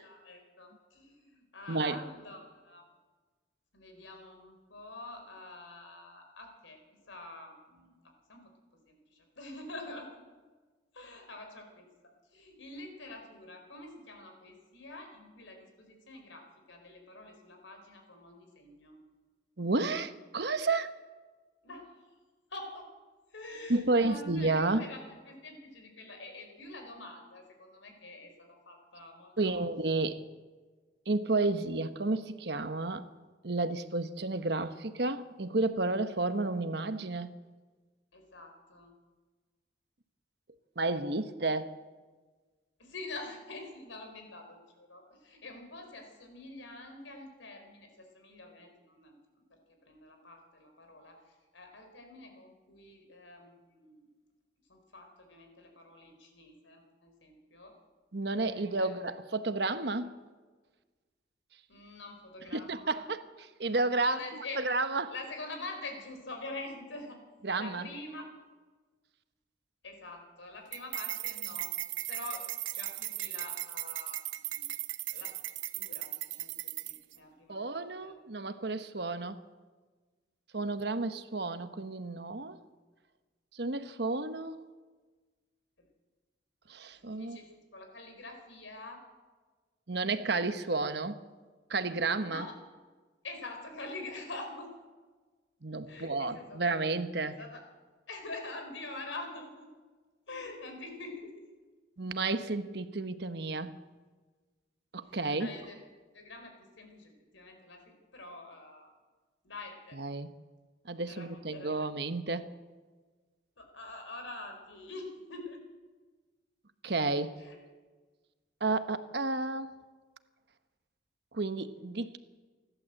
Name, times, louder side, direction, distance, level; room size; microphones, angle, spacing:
voice 1, 0.0-2.8 3.7-6.8 7.1-8.5 8.9-10.1 10.9-11.9 12.3-19.0 21.6-21.9 22.5-22.9 23.3-29.7 38.1-39.0 42.8-49.1 49.5-49.6 49.9-51.2 51.5-54.1 54.7-57.8 58.4-58.9 61.7-63.1 64.0-64.6 65.1-67.2 67.5-68.3 69.8-71.7 72.1-72.5 72.7-74.7 75.1-75.4 75.7-78.2 87.1-89.0 92.2-92.5 93.2-94.7 95.9-96.6 97.2-97.6 98.1-99.7 100.3-101.5 105.1-105.8 106.1-108.9 109.4-110.0 111.1-111.7 113.6-115.6 117.4-117.6, left 2 dB, 85° left, 4.5 m, -46 dB
voice 2, 1.7-2.0 19.6-21.0 23.7-24.8 29.4-30.2 31.1-33.1 33.4-37.3 40.8-41.7 58.1-60.1 62.5-65.1 67.4-67.9 77.5-79.4 80.5-82.6 83.5-84.6 86.7-87.4 89.9-91.2 91.7-92.5 95.6-97.4 102.0-103.8 104.9-105.5 109.9-110.3 110.8-112.5 116.8-117.4 118.6-119.8 121.3-122.2, right 3 dB, 60° right, 1.1 m, -31 dB
sound 1, 70.7-77.2, right 15 dB, 85° right, 0.8 m, -37 dB
28.5 x 12.0 x 7.9 m
head